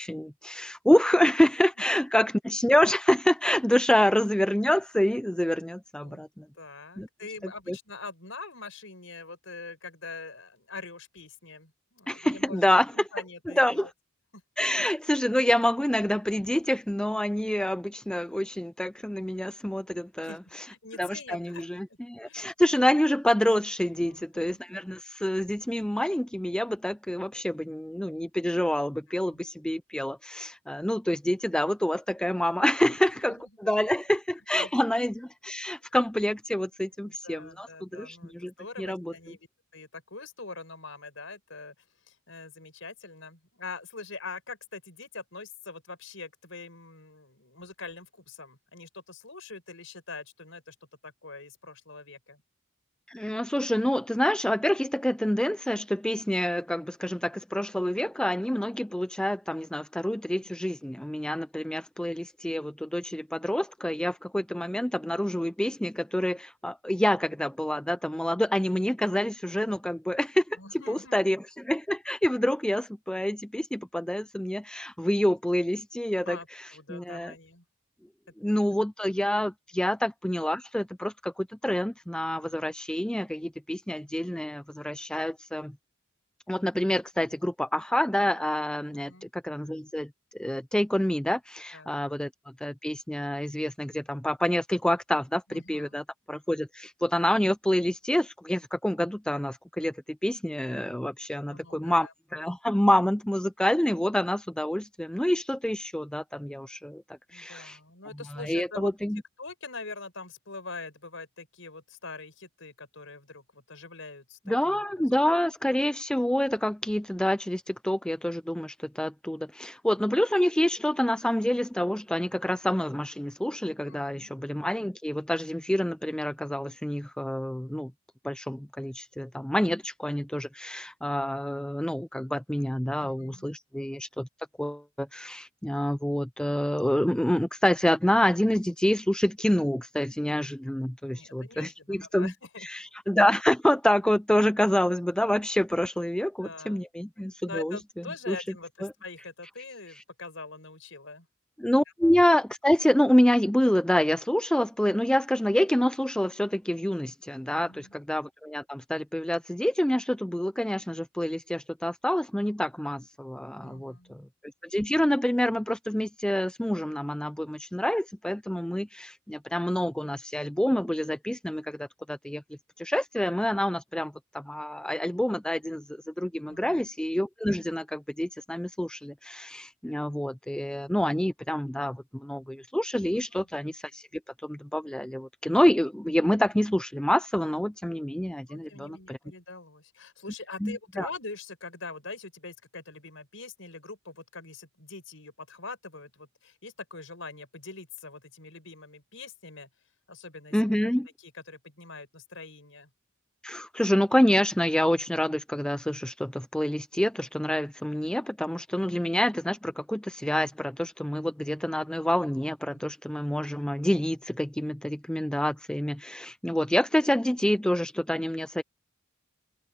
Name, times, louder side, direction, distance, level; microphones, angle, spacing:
voice 1, 0.0-6.5 7.0-7.1 7.4-7.8 12.1-13.1 13.6-13.9 14.6-20.4 21.0-33.4 33.6-39.1 53.1-70.6 70.9-76.4 76.9-77.3 78.4-85.7 86.5-92.3 92.6-99.9 100.2-107.0 107.3-107.8 108.4-109.2 114.5-127.9 128.2-134.3 134.6-142.3 142.6-147.8 148.3-148.4 148.8-148.9 151.6-164.3 164.6-172.4 172.8-184.0 184.4-189.2 190.6-191.1 200.5-201.1 203.4-218.6, left 1 dB, 5° left, 0.5 m, -27 dB
voice 2, 6.6-12.6 12.9-13.9 14.3-14.4 20.2-21.6 21.9-22.0 22.2-22.4 24.0-24.6 29.2-29.4 32.9-33.5 34.5-34.7 37.0-39.5 39.7-41.7 42.1-50.7 51.0-52.4 70.6-71.2 76.3-77.6 78.6-78.8 89.1-89.3 91.7-92.0 95.5-96.0 101.5-102.1 107.3-108.9 109.4-115.2 123.9-124.3 133.0-133.5 141.1-142.9 146.4-146.8 147.4-151.3 157.5-158.0 163.6-164.2 176.5-176.8 183.3-183.4 188.5-199.7 200.1-200.6 201.2-202.9 212.7-212.8, left 3 dB, 75° left, 6.0 m, -43 dB
head